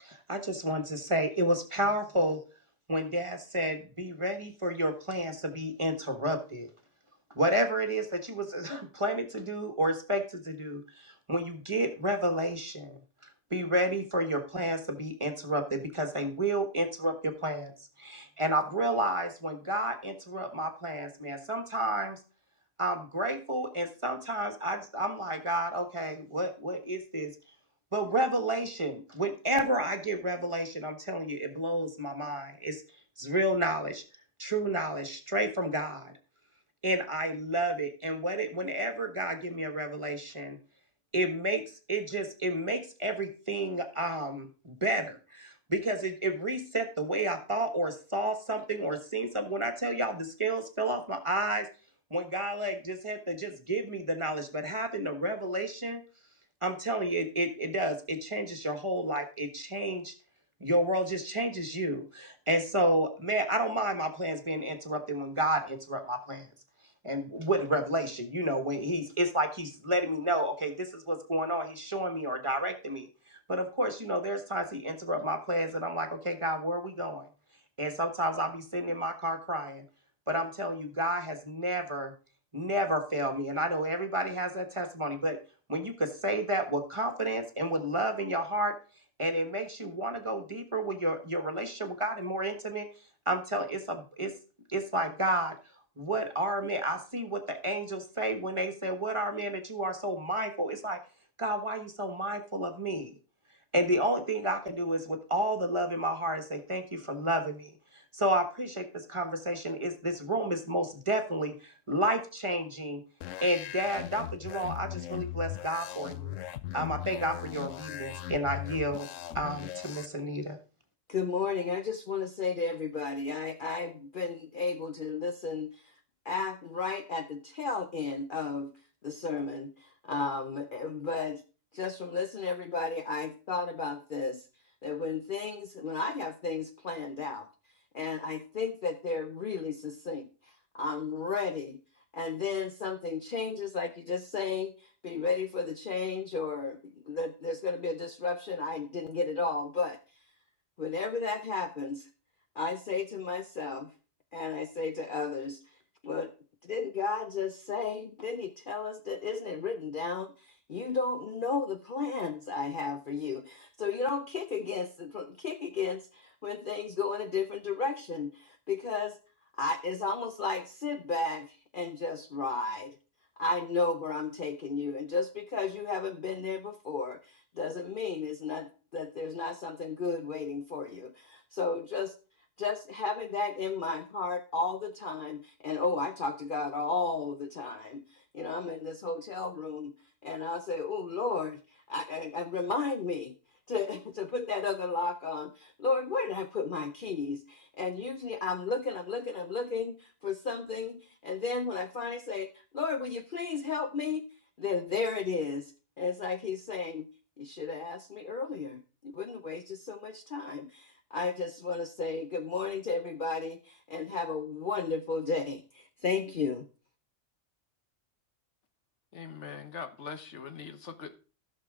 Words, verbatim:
I just wanted to say it was powerful when Dad said, be ready for your plans to be interrupted. Whatever it is that you was planning to do or expected to do, when you get revelation, be ready for your plans to be interrupted, because they will interrupt your plans. And I've realized when God interrupt my plans, man, sometimes I'm grateful and sometimes I just, I'm like, God, okay, what what is this? But revelation, whenever I get revelation, I'm telling you, it blows my mind. It's, it's real knowledge, true knowledge, straight from God. And I love it. And what it, whenever God give me a revelation, it makes it just it makes everything um better, because it, it reset the way I thought or saw something or seen something. When I tell y'all the scales fell off my eyes, when God like just had to just give me the knowledge, but having the revelation, I'm telling you, it, it, it does. It changes your whole life. It changed your world, just changes you. And so, man, I don't mind my plans being interrupted when God interrupt my plans. And with revelation, you know, when he's, it's like he's letting me know, okay, this is what's going on. He's showing me or directing me. But of course, you know, there's times he interrupt my plans and I'm like, okay, God, where are we going? And sometimes I'll be sitting in my car crying. But I'm telling you, God has never, never failed me. And I know everybody has that testimony. But when you could say that with confidence and with love in your heart, and it makes you want to go deeper with your, your relationship with God and more intimate, I'm telling you, it's a it's it's like, God, what are men? I see what the angels say when they say, what are men that you are so mindful? It's like, God, why are you so mindful of me? And the only thing I can do is with all the love in my heart is say, thank you for loving me. So I appreciate this conversation. Is this room is most definitely life-changing. And Dad, Doctor Jerome, I just really bless God for you. Um, I thank God for your obedience, and I yield um, to Miss Anita. Good morning. I just want to say to everybody, I, I've been able to listen at, right at the tail end of the sermon. Um, but just from listening to everybody, I thought about this, that when things, when I have things planned out, and I think that they're really succinct, I'm ready. And then something changes, like you're just saying, be ready for the change, or that there's going to be a disruption. I didn't get it all, but whenever that happens, I say to myself and I say to others, well, didn't God just say, didn't he tell us that, isn't it written down? You don't know the plans I have for you. So you don't kick against the kick against when things go in a different direction, because I, it's almost like sit back and just ride. I know where I'm taking you. And just because you haven't been there before doesn't mean it's not that there's not something good waiting for you. So just just having that in my heart all the time. And oh, I talk to God all the time. You know, I'm in this hotel room and I'll say, oh Lord, I, I, I remind me to, to put that other lock on. Lord, where did I put my keys? And usually I'm looking, I'm looking, I'm looking for something. And then when I finally say, Lord, will you please help me? Then there it is. And it's like he's saying, you should have asked me earlier. You wouldn't have wasted so much time. I just want to say good morning to everybody and have a wonderful day. Thank you. Amen. God bless you, Anita. So good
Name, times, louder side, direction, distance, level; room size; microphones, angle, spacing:
voice 1, 0.0-2.4 2.9-6.7 7.3-13.0 13.5-22.2 22.8-27.3 27.9-32.8 33.2-34.0 34.4-36.1 36.8-40.6 41.1-51.7 52.1-56.0 56.6-60.1 60.6-66.5 67.0-77.3 77.8-79.8 80.3-82.1 82.5-85.4 85.7-88.7 89.2-92.9 93.3-94.3 94.7-95.6 96.0-101.0 101.4-103.1 103.7-107.7 108.1-113.0 113.4-116.3 116.7-119.1 119.3-120.6, right 1 dB, 25° right, 1.4 m, -31 dB
sound 1, 113.2-120.1, left 14 dB, 85° left, 1.0 m, -39 dB
voice 2, 121.1-125.9 126.2-128.7 129.0-131.4 131.7-134.5 134.8-137.5 137.9-141.8 142.1-150.0 150.8-152.1 152.6-153.9 154.3-155.6 156.0-156.3 156.6-169.2 169.6-173.0 173.4-182.1 182.6-189.9 190.2-193.3 193.7-202.5 202.7-204.2 204.6-205.7 206.0-207.1 207.4-216.7, left 4 dB, 50° left, 0.8 m, -33 dB
voice 3, 219.1-221.2, left 6 dB, 70° left, 1.3 m, -42 dB
15.0 x 6.5 x 3.6 m
omnidirectional pair, 1.3 m